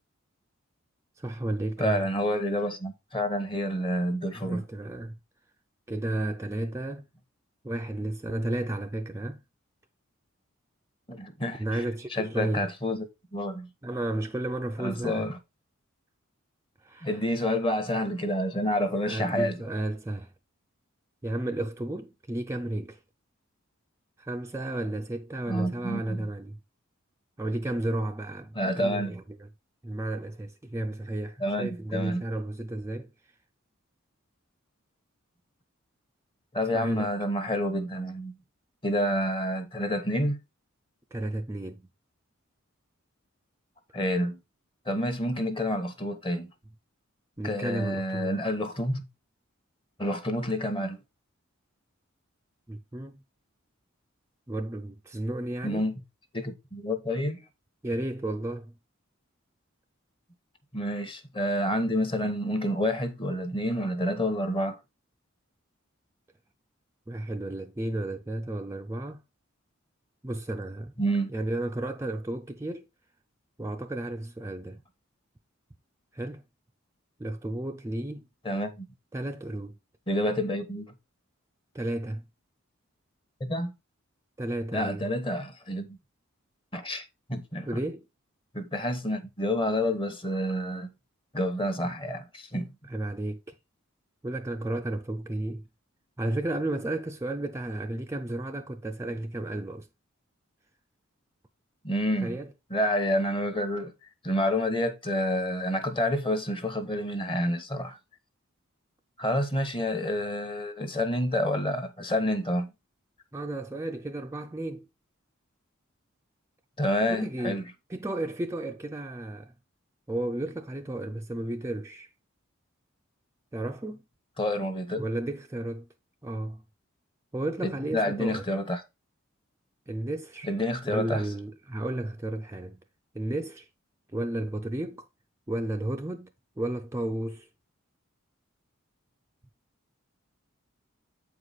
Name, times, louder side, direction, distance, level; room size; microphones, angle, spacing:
voice 1, 1.2-2.1 4.4-5.2 5.9-7.1 7.6-9.4 11.6-12.7 13.8-15.3 16.8-17.2 19.1-20.3 21.2-23.0 24.2-26.6 27.4-29.5 29.8-33.1 36.7-37.1 41.1-41.9 47.4-48.4 52.7-53.2 54.5-55.9 57.8-58.7 67.1-69.2 70.2-70.9 71.3-72.9 73.6-74.8 76.1-76.4 77.2-78.3 79.1-79.8 81.7-82.2 84.4-85.1 87.6-88.1 92.8-93.6 94.2-95.6 96.2-99.9 102.2-102.5 113.3-114.9 117.1-117.6 117.9-119.5 120.1-122.1 123.5-124.0 125.0-125.9 126.2-126.6 127.3-128.4 129.9-130.5 130.8-132.8 133.1-133.7 134.1-135.1 135.5-136.3 136.6-137.5, right 1 dB, 15° right, 0.4 m, -33 dB
voice 2, 1.8-4.6 11.1-11.6 12.1-13.0 13.3-13.7 14.8-15.3 17.0-19.6 25.5-26.3 28.5-29.2 31.4-32.2 36.5-38.3 38.8-40.4 43.9-44.4 44.9-46.5 47.4-49.0 50.0-51.0 55.6-55.9 56.3-57.4 60.7-64.8 71.0-71.3 78.4-78.9 80.1-80.9 83.4-83.7 84.7-86.0 86.7-87.7 88.5-90.9 91.3-92.7 101.8-102.4 102.7-103.9 104.2-108.0 109.2-112.7 116.8-117.6 124.4-125.0 127.9-128.8 130.5-131.2, equal, 25° left, 1.1 m, -28 dB
8.0 x 4.8 x 4.0 m
head